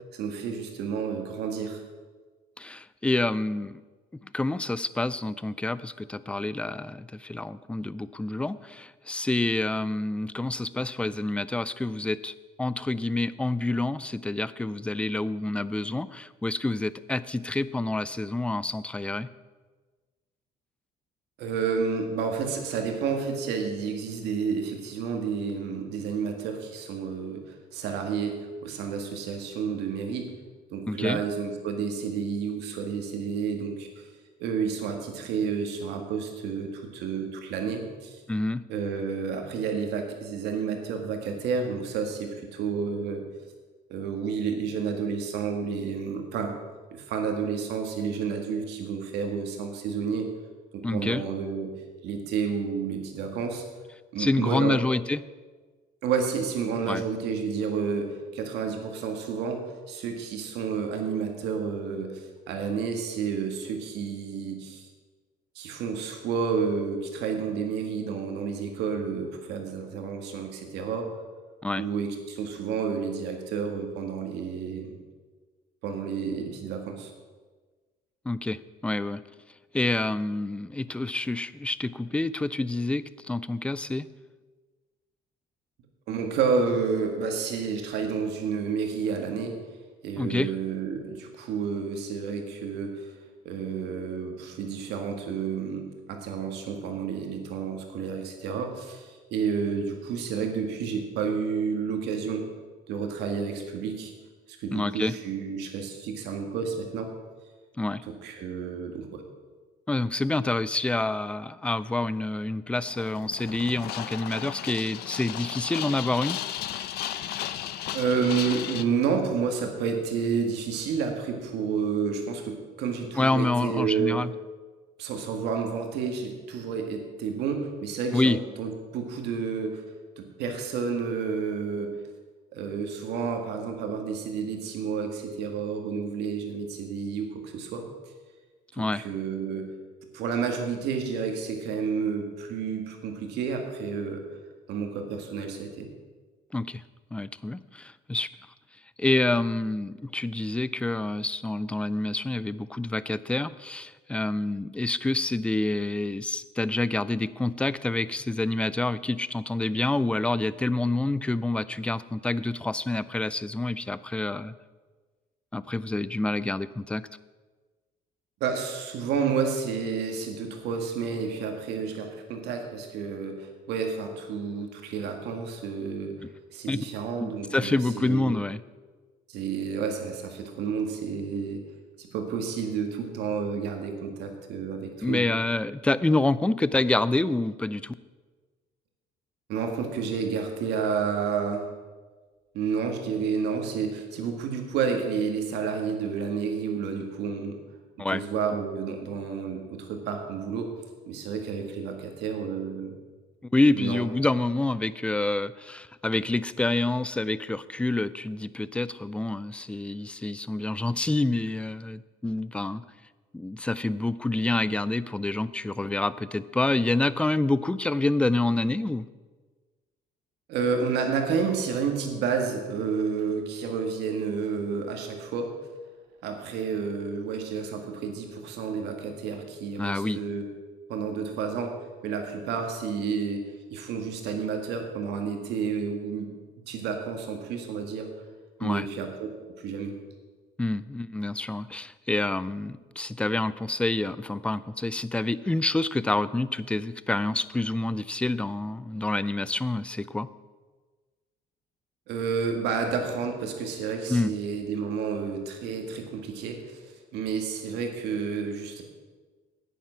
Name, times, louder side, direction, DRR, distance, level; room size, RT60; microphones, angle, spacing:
voice 1, 0.1-1.8 21.4-30.3 30.7-34.1 34.4-38.2 38.7-43.2 43.9-46.5 46.9-50.3 50.7-51.7 52.0-53.6 54.1-54.8 56.0-64.9 65.6-71.1 71.7-75.0 75.8-77.1 86.1-89.6 90.0-93.1 93.5-102.5 102.9-104.1 104.5-107.1 108.0-109.2 117.9-124.2 125.0-129.8 130.2-131.9 132.5-137.8 138.7-139.7 140.1-144.2 144.7-145.9 168.4-176.1 176.5-178.4 179.3-181.6 182.0-185.3 189.5-191.7 192.5-197.6 198.1-200.7 201.1-202.9 203.7-204.0 220.5-225.5 226.2-230.5 230.9-231.7 232.0-236.3 236.7-238.1 238.6-239.3 239.6-240.0 252.1-258.8, right 6 dB, 85° right, 4 dB, 1.8 m, -30 dB
voice 2, 2.6-3.8 4.1-19.3 30.9-31.2 38.3-38.6 50.8-51.2 54.2-55.2 56.9-57.0 71.6-71.8 78.3-79.2 79.7-84.1 90.2-90.5 104.7-105.1 107.8-108.0 109.9-116.4 123.2-124.3 128.1-128.4 138.8-139.0 146.5-146.8 147.1-148.3 149.0-164.5 165.5-167.1 176.2-176.3 176.7-176.8 177.2-178.6 185.0-187.9 198.0-198.2 203.5-212.8 213.3-219.1 229.8-230.2 238.6-238.9 240.6-250.3 254.1-254.3, left 2 dB, 5° left, 16 dB, 0.3 m, -27 dB
sound 1, 112.9-118.8, left 12 dB, 70° left, 0.6 m, -35 dB
9.5 x 9.2 x 5.8 m, 1.4 s
cardioid pair, 110°, 17 cm